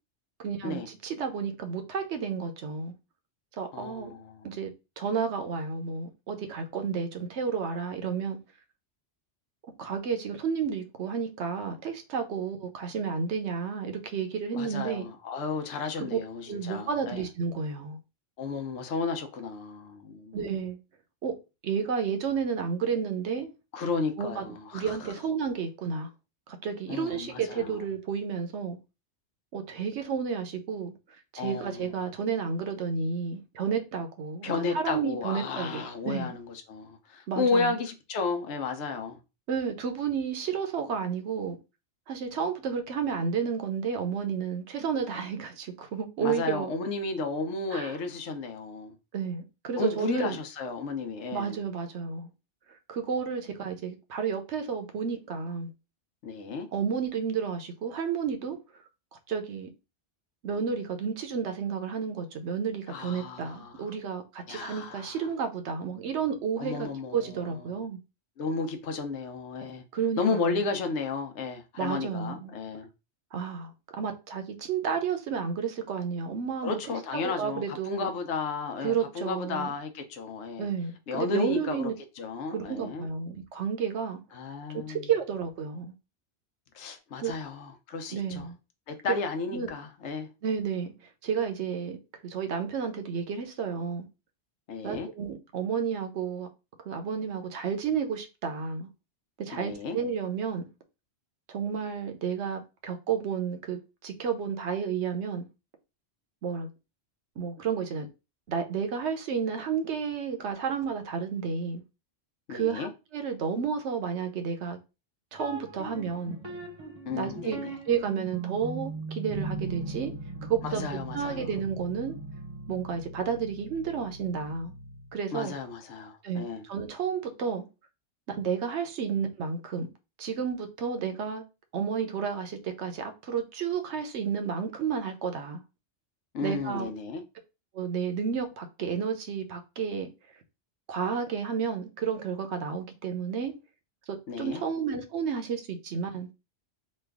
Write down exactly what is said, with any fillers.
그냥 네. 지치다 보니까 못 하게 된 거죠. 그래서 어 어. 이제 전화가 와요. 뭐 "어디 갈 건데 좀 태우러 와라." 이러면 어 "가게에 지금 손님도 있고 하니까 택시 타고 가시면 안 되냐." 이렇게 얘기를 했는데 맞아요. 아유 잘하셨네요 그거를 못 진짜. 예. 받아들이시는 거예요. 어머머 서운하셨구나. 음. 네. 어 얘가 예전에는 안 그랬는데 뭔가 그러니까요. '우리한테 서운한 게 있구나.' 갑자기 이런 어 식의 맞아요. 태도를 보이면서 어 되게 서운해하시고 제가 제가 어. 전에는 안 그러더니 변했다고 막 사람이 변했다고. 변했다고 아 네. 오해하는 거죠. 어 맞아요. 오해하기 쉽죠. 예 맞아요. 예. 두 분이 싫어서가 아니고 사실 처음부터 그렇게 하면 안 되는 건데 어머니는 최선을 다해 가지고 맞아요. 오히려 어머님이 너무 애를 쓰셨네요. 네. 그래서 너무 무리를 저는 하셨어요 어머님이. 예. 맞아요, 맞아요. 그거를 제가 이제 바로 옆에서 보니까 네. 어머니도 힘들어하시고 할머니도 갑자기 며느리가 '눈치 준다.' 생각을 하는 거죠. '며느리가 변했다. 아. 우리가 같이 사니까 야. 싫은가 보다.' 뭐 이런 오해가 어머머머. 깊어지더라고요. 너무 깊어졌네요. 어 예. 너무 그러니까요. 멀리 가셨네요. 예 할머니가. 맞아요. 예. 아 아마 자기 친딸이었으면 안 그랬을 거 아니에요. "엄마 뭐 그렇죠. 택시 타고 가." 당연하죠. 그래도 '바쁜가 보다.' 예 '바쁜가 그렇죠. 보다.' 했겠죠. 예. 예. 근데 며느리니까 며느리는 그렇겠죠. 그런가 예. 봐요. 이 관계가 좀 아. 특이하더라고요. 그 맞아요. 그럴 수 네. 있죠. 내 딸이 그래서 저는 아니니까. 예. 네네. 제가 이제 그 저희 남편한테도 얘기를 했어요. "나는 예. 어머니하고 그 아버님하고 잘 지내고 싶다. 근데 잘 네. 지내려면 정말 내가 겪어 본 그 지켜본 바에 의하면" 뭐라 뭐 그런 거 있잖아요. "나 내가 할 수 있는 한계가 사람마다 다른데 그 네. 한계를 넘어서 만약에 내가 처음부터 하면 음 나중에 네네. 뒤에 가면은 더 기대를 하게 되지 그것보다 못 맞아요, 하게 맞아요. 되는 거는 뭔가 이제 받아들이기 힘들어하신다." 그래서 맞아요, 맞아요. 예 예. 저는 처음부터 "난 내가 할 수 있는 만큼 지금부터 내가 어머니 돌아가실 때까지 앞으로 쭉 할 수 있는 만큼만 할 거다. 음 내가 네네. 어 내 능력 밖에 에너지 밖에 과하게 하면 그런 결과가 나오기 때문에 그래서 좀 네. 처음에는 서운해하실 수 있지만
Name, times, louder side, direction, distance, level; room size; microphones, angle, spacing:
voice 1, 0.4-2.9 3.6-4.1 4.4-8.4 9.8-15.1 16.0-16.2 16.5-18.0 20.3-20.8 21.2-21.4 21.6-23.5 24.2-26.1 26.6-28.8 29.5-30.9 31.3-36.4 37.3-37.8 39.5-41.6 42.1-46.7 47.7-48.0 49.1-50.4 51.3-52.3 52.9-55.7 56.7-58.6 59.3-59.7 60.4-68.0 69.9-70.6 71.8-72.5 73.3-76.8 77.2-78.1 78.8-79.7 80.6-81.9 82.5-84.2 84.7-85.9 87.2-87.3 88.1-88.6 89.5-89.7 90.4-90.9 91.2-92.0 92.2-94.1 94.8-96.5 96.8-98.9 99.4-100.7 101.5-105.5 106.4-106.7 107.4-108.1 108.5-111.8 112.5-114.8 115.3-116.4 117.1-117.6 117.9-120.1 120.4-120.9 121.1-122.2 122.7-124.7 125.1-125.5 126.2-127.6 128.3-129.9 130.2-131.4 131.7-135.6 136.4-136.9 137.7-140.1 140.9-143.5 144.1-146.3, right 6 dB, 75° right, 0.9 m, -31 dB
voice 2, 3.7-4.6 14.5-17.3 18.4-20.4 23.7-25.1 26.9-27.8 31.4-32.0 34.4-39.2 46.2-49.0 49.8-51.6 56.2-56.7 62.9-63.9 64.5-65.3 66.6-67.8 68.4-69.8 70.2-72.9 76.6-80.7 81.1-83.1 84.3-85.1 86.7-88.5 88.9-90.3 94.7-95.1 99.5-100.0 112.5-112.9 117.0-117.7 120.6-121.6 125.3-126.6 136.3-137.2 144.3-144.6, left 4 dB, 80° left, 0.9 m, -33 dB
sound 1, 115.3-125.1, right 3 dB, 35° right, 0.8 m, -39 dB
3.2 x 2.3 x 3.3 m
omnidirectional pair, 1.2 m